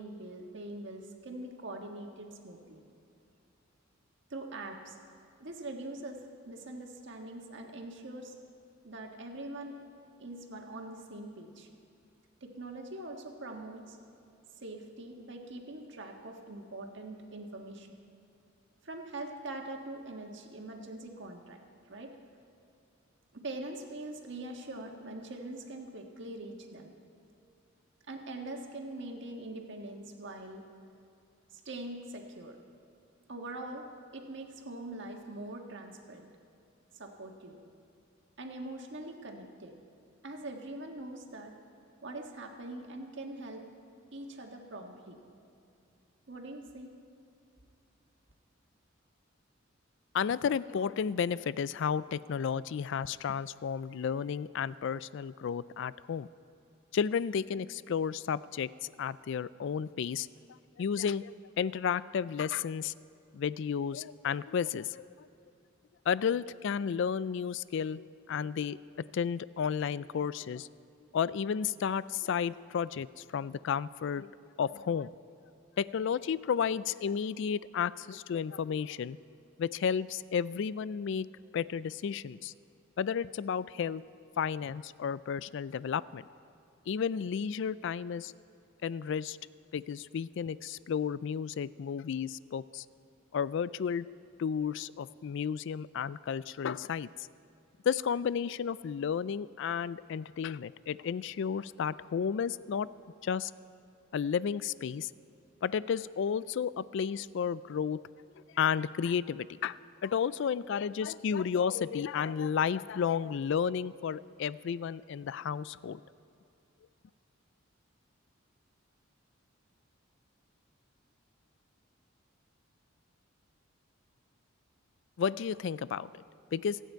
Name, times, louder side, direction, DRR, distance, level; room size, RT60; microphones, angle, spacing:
voice 1, 0.0-2.8 4.3-4.9 5.4-8.3 8.8-9.8 10.2-11.7 12.4-14.0 14.6-18.0 18.8-21.6 21.9-22.1 23.3-26.9 28.1-30.6 31.5-32.6 33.3-33.9 34.1-36.3 36.9-37.6 38.4-39.7 40.2-41.5 42.0-43.7 44.1-45.2 46.3-46.9, right 2 dB, 65° right, 2 dB, 1.6 m, -43 dB
voice 2, 50.1-56.3 56.9-60.3 60.8-62.9 63.3-65.0 66.1-70.7 71.1-74.3 74.6-75.1 75.8-79.2 79.6-81.3 81.5-82.5 83.0-84.0 84.4-86.2 86.9-88.3 88.8-89.4 89.7-92.9 93.3-94.1 94.4-97.1 97.8-102.9 103.2-103.5 104.1-105.1 105.6-108.0 108.5-116.0 125.2-126.2 126.5-126.8, left 7 dB, 65° left, 18 dB, 0.3 m, -32 dB
27.0 x 9.2 x 4.6 m, 2.6 s
head